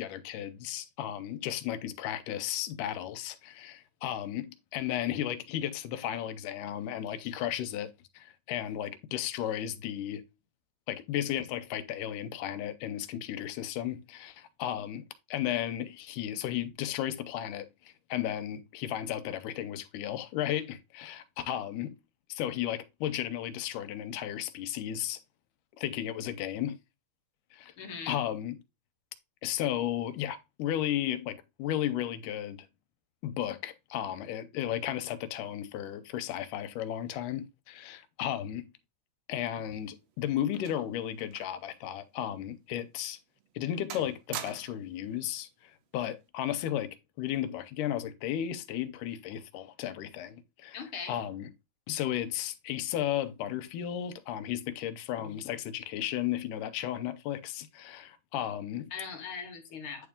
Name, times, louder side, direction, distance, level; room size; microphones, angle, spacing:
voice 1, 0.0-10.2 10.9-22.0 22.3-25.2 25.8-26.8 27.5-27.7 28.1-28.6 29.4-32.7 33.2-38.7 39.3-43.2 43.6-51.5 51.9-58.9, left 11 dB, 85° left, 2.2 m, -34 dB
voice 2, 27.8-28.2 50.7-51.1 58.9-60.1, left 5 dB, 55° left, 1.6 m, -40 dB
sound 1, 39.6-41.7 42.0-42.2 42.8-42.9 43.4-43.7 43.9-45.0 45.9-46.2, right 10 dB, 85° right, 2.3 m, -44 dB
9.1 x 3.4 x 3.7 m
omnidirectional pair, 3.6 m